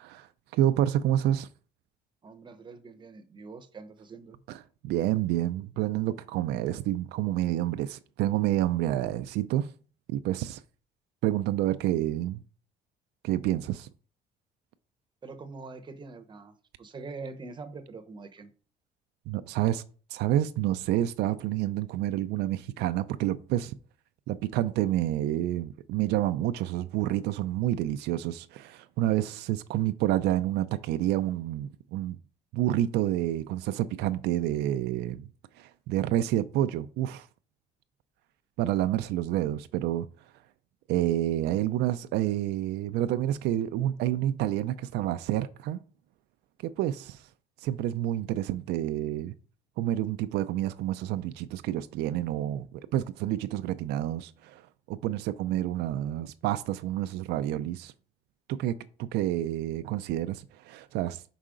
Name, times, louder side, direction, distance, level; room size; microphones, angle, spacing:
voice 1, 0.0-1.5 4.5-9.7 10.1-10.6 11.2-12.4 13.2-13.9 19.3-19.8 20.1-23.7 24.3-32.2 32.5-35.3 35.6-37.3 38.6-40.1 40.9-45.8 46.6-47.2 47.6-49.3 49.8-52.7 52.9-57.9 58.5-61.2, right 13 dB, 85° right, 0.4 m, -29 dB
voice 2, 2.2-4.4 15.2-18.5, right 4 dB, 25° right, 0.8 m, -44 dB
5.5 x 5.0 x 3.7 m
cardioid pair, 110°, 17 cm